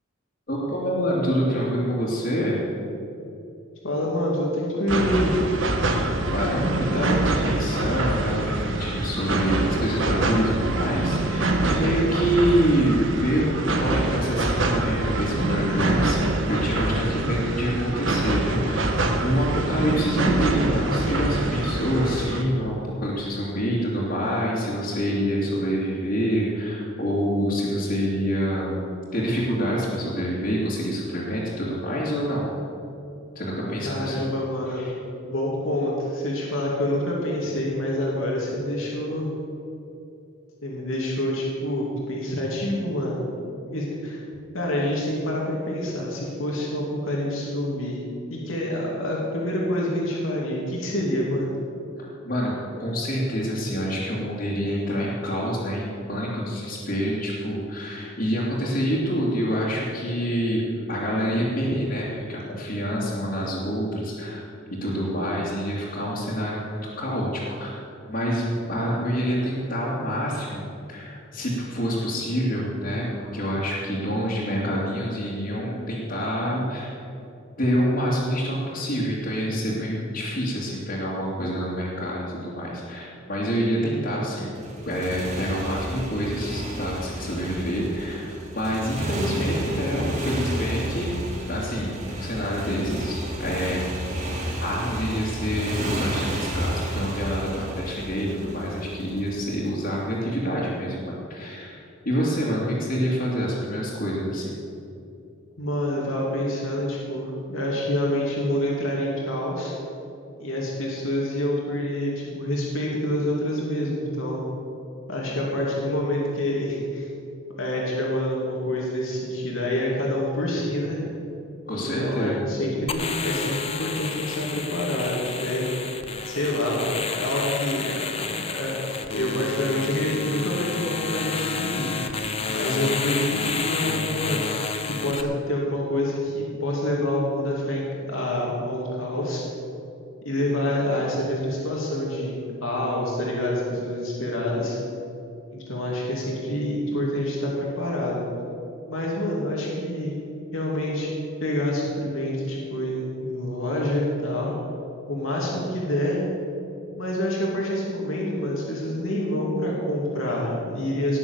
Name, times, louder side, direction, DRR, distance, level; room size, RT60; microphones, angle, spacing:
voice 1, 0.5-2.7 5.9-19.0 19.2-28.8 29.1-32.5 33.3-34.2 34.7-34.9 52.0-60.6 60.9-64.5 64.8-67.8 68.1-77.0 77.6-84.6 84.9-91.2 91.5-93.9 94.2-104.6 121.7-122.5, equal, 45° left, -9 dB, 2.6 m, -26 dB
voice 2, 3.8-5.4 33.8-34.9 35.2-39.3 40.6-43.3 43.7-44.2 44.5-48.0 48.3-51.5 105.6-109.7 110.4-114.5 115.1-117.1 117.6-121.1 121.7-125.7 126.2-131.9 132.5-134.5 135.0-139.4 140.2-144.8 145.5-148.2 148.8-150.2 150.5-151.1 151.4-154.6 155.1-156.2 156.9-161.2, left 1 dB, 80° left, -3 dB, 2.5 m, -27 dB
sound 1, 4.9-22.4, right 2 dB, 65° right, 1.4 m, -25 dB
Motorcycle, 84.5-99.7, equal, 35° right, 2.4 m, -32 dB
sound 2, 122.9-135.2, left 5 dB, 30° left, 0.8 m, -30 dB
19.0 x 7.1 x 7.1 m, 2.6 s
head